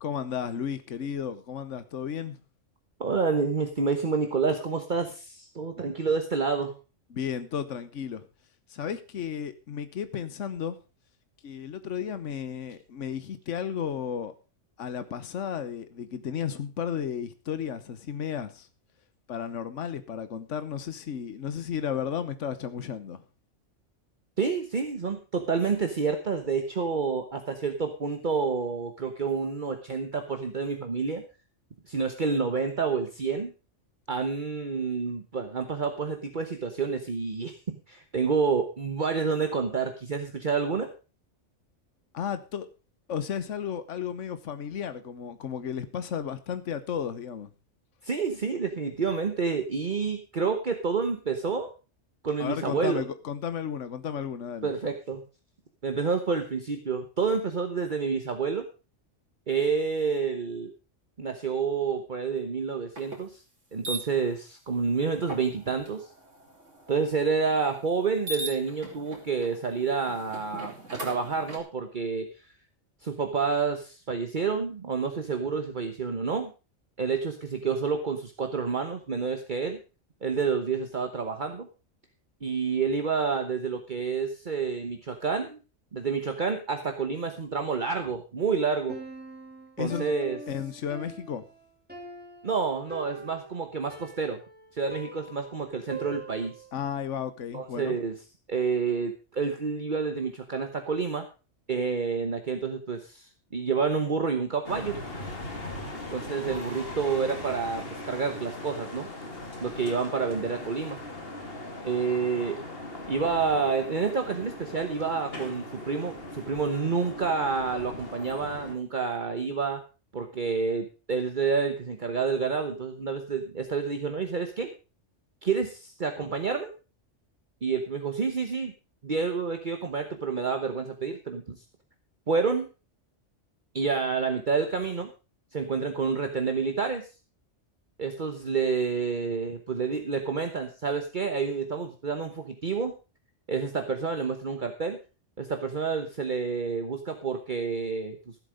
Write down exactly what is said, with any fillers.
¿Cómo andás, Luis, querido? ¿Cómo andás? ¿Todo bien? Hola, mi estimadísimo Nicolás, ¿cómo estás? Todo tranquilo de este lado. Bien, todo tranquilo. Sabés que me quedé pensando que el otro día me, me dijiste algo a la pasada de, de que tenías un par de historias así medias paranormales para contar. No sé si, no sé si era verdad o me estabas chamullando. Sí, sí, son totalmente ciertas. De hecho, hasta cierto punto, creo que un ochenta por ciento de mi familia, si no es que el noventa o el cien, han, han pasado por ese tipo de situaciones y tengo varias donde contar. ¿Quisieras escuchar alguna? Ah, to- o sea, es algo, algo medio familiar, como, como que les pasa bastante a todos, digamos. Sí, sí, definitivamente. Y creo que todo empezó con mi A ver, contame, bisabuelo. co- contame alguna, contame alguna, dale. Perfecto. Empezamos por el principio. Todo empezó desde mi bisabuelo. Él nació por ahí de mil novecientos, entonces como en mil novecientos veinte y tantos. Entonces él era joven, desde niño tuvo que salir a, a trabajar, ¿no? Porque sus papás fallecieron, o no estoy seguro de si fallecieron o no. El hecho es que se quedó solo con sus cuatro hermanos menores que él. Él de los diez estaba trabajando. Y él iba desde lo que es eh, Michoacán, desde Michoacán hasta Colima es un tramo largo, muy largo. ¿Eso en Entonces, Ciudad de México? no, no, es más como que más costero. Ciudad de México es más como que el centro del país. Ah, ahí va, ok, bueno. Entonces, eh, él iba desde Michoacán hasta Colima. Eh, en aquel entonces, pues, y llevaban un burro y un caballo. Entonces, el burrito era para pues, cargar las cosas, ¿no? Lo que llevaban para vender a Colima. Eh, iba, en esta ocasión especial, iba con su primo. Su primo nunca lo acompañaba, nunca iba, porque él era el que se encargaba del ganado. Entonces, una vez, le- esta vez le dijo, no, ¿y sabes qué? ¿Quieres acompañarme? Y el primo dijo, sí, sí, sí, Diego, he querido acompañarte, pero me daba vergüenza pedir. Pero entonces fueron y a la mitad del camino se encuentran con un retén de militares. Estos le, pues le, di- le comentan, ¿sabes qué? Ahí estamos buscando un fugitivo, es esta persona, le muestran un cartel. Esta persona se le busca porque pues,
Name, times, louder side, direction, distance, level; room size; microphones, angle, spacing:
voice 1, 0.0-2.4 7.1-8.3 8.7-10.8 11.4-14.3 14.8-18.7 19.3-23.2 42.1-42.7 43.1-47.5 52.4-54.7 89.8-90.1 90.5-91.4 96.7-98.0, left 8 dB, 75° left, 1.3 m, -33 dB
voice 2, 3.0-6.8 24.4-31.2 31.9-33.5 34.1-40.9 48.0-51.7 52.2-53.0 54.6-55.2 55.8-58.7 59.5-60.7 61.2-63.4 63.7-66.1 66.9-72.3 73.0-76.5 77.0-79.8 80.2-81.7 82.4-85.6 85.9-89.0 89.8-90.4 92.4-94.4 94.7-96.5 97.5-98.1 98.5-101.3 101.7-105.0 106.1-109.1 109.6-111.0 111.8-112.6 113.1-119.8 120.1-124.7 125.4-126.7 127.6-128.7 129.0-131.6 132.3-132.7 133.7-135.1 135.5-137.1 138.0-142.9 143.5-145.0 145.4-148.2, right 5 dB, 40° right, 1.3 m, -29 dB
sound 1, 63.0-63.2 63.9-64.0 65.3-71.6, right 1 dB, 75° right, 3.7 m, -40 dB
Piano, 88.9-96.7, right 3 dB, 5° right, 3.5 m, -43 dB
sound 2, 104.6-118.7, left 1 dB, 50° left, 2.5 m, -39 dB
14.5 x 8.5 x 5.1 m
omnidirectional pair, 1.3 m